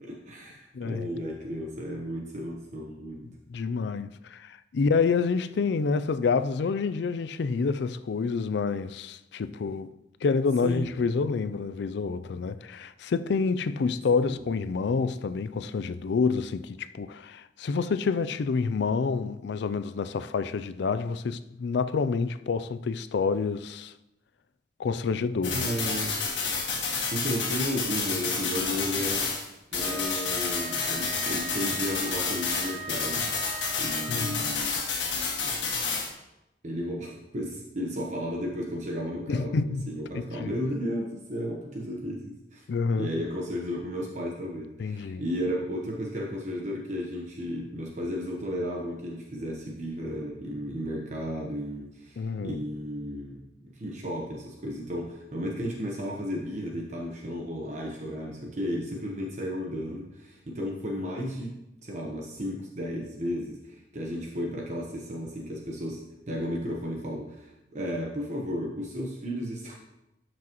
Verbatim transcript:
É, Ai, a criança é muito sem noção, muito. demais. E aí a gente tem, né, essas gafas. Hoje em dia a gente ri dessas coisas, mas, tipo, querendo ou não, a gente Sim. vez ou lembra, vez ou outra, né? Você tem, tipo, histórias com irmãos também constrangedoras, assim, que, tipo, se você tiver tido um irmão, mais ou menos nessa faixa de idade, vocês naturalmente possam ter histórias constrangedoras. Então, tem um um episódio onde é, é, ele, ele perdia alguma coisa no mercado e ele, depois, ele só falava depois quando chegava no carro. Assim, meu pai ficava, meu Deus do céu, por que você fez isso? E aí é Aham, constrangedor com meus pais também. entendi. E era outra coisa que era constrangedora que a gente, meus pais eles não toleravam que a gente fizesse birra em, em mercado, em, Uhum. em, enfim, shopping, essas coisas. Então, no momento que a gente começava a fazer birra, deitar no chão, rolar e chorar, não sei o que, eles simplesmente saíam andando. Então, foi mais de, sei lá, umas cinco dez vezes que a gente foi para aquela sessão assim que as pessoas pegam o microfone e falam: é, por favor, os seus filhos estão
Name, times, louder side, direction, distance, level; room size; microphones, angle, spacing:
voice 1, 0.0-3.2 10.6-10.9 14.3-14.4 25.4-26.1 27.1-29.3 29.7-33.3 33.8-34.8 36.6-42.7 42.9-53.4 53.7-69.7, equal, 40° right, 1.0 m, -34 dB
voice 2, 0.7-1.1 3.5-9.9 10.2-23.9 24.8-25.7 34.1-34.5 39.3-40.5 42.7-43.1 44.8-45.2 52.2-52.6, left 5 dB, 65° left, 0.4 m, -28 dB
sound 1, 25.4-29.5 29.7-36.1, left 5 dB, 85° left, 1.7 m, -30 dB
Wind instrument woodwind instrument, 29.8-34.6, right 3 dB, 5° right, 1.5 m, -40 dB
12.0 x 6.1 x 3.0 m
head